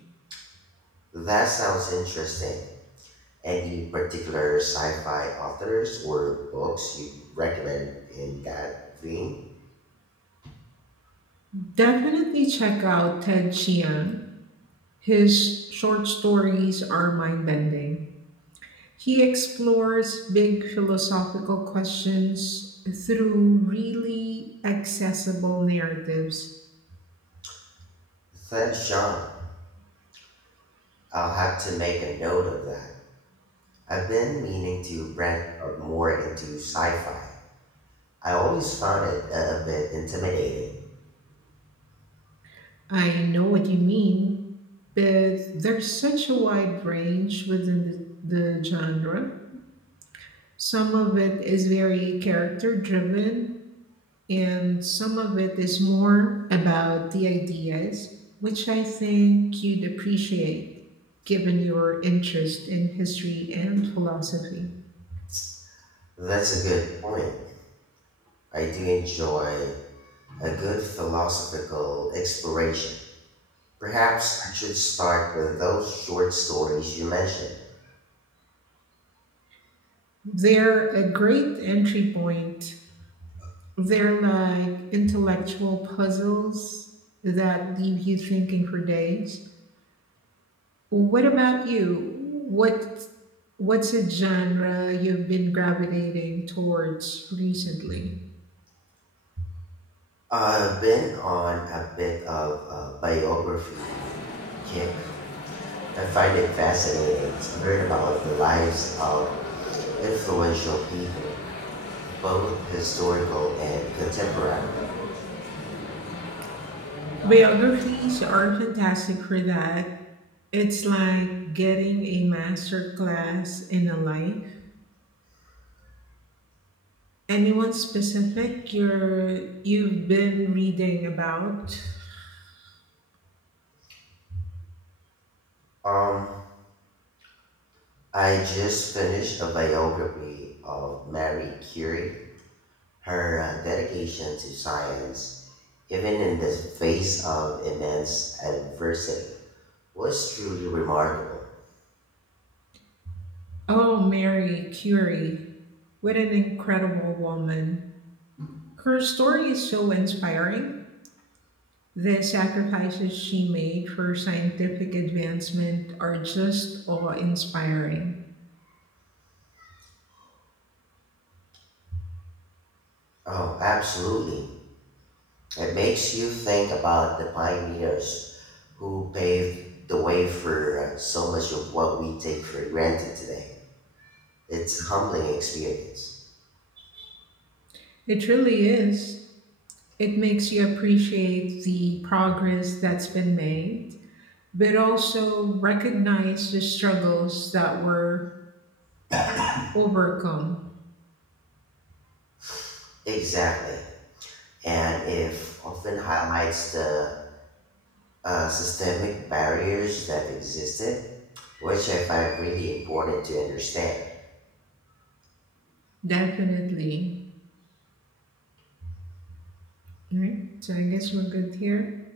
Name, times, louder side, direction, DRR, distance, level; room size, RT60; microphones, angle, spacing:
voice 1, 1.1-2.7 3.4-8.7 9.0-9.3 27.4-27.5 28.4-29.2 31.1-32.9 33.9-37.3 38.2-40.7 65.3-65.5 66.2-67.3 68.5-69.7 70.3-72.9 73.8-77.5 100.3-104.1 104.6-105.1 105.6-111.4 112.2-114.8 135.8-136.4 138.1-142.1 143.0-145.3 145.9-149.3 149.9-151.4 158.4-158.5 173.3-174.5 175.5-183.5 184.5-186.1 186.9-187.1 199.1-199.7 202.4-202.8 203.1-203.8 204.2-207.1 208.2-211.0 211.5-214.0, equal, 20° right, -7 dB, 2.2 m, -27 dB
voice 2, 11.5-14.2 15.0-18.0 19.0-26.5 42.5-42.6 42.9-44.4 45.0-49.3 50.1-50.3 50.6-53.5 54.3-58.1 58.4-60.6 61.3-64.7 80.2-82.7 83.8-86.8 87.2-89.4 90.9-92.8 93.6-98.1 117.2-119.9 120.5-124.5 127.3-132.3 153.7-155.4 156.0-157.8 158.8-160.7 162.0-168.1 188.1-189.2 190.0-193.8 194.5-198.2 199.7-200.6 216.0-217.1 220.1-221.9, right 2 dB, 60° right, 5 dB, 1.0 m, -23 dB
sound 1, 103.7-118.4, left 2 dB, 75° left, 2.8 m, -34 dB
11.5 x 10.5 x 2.3 m, 0.98 s
head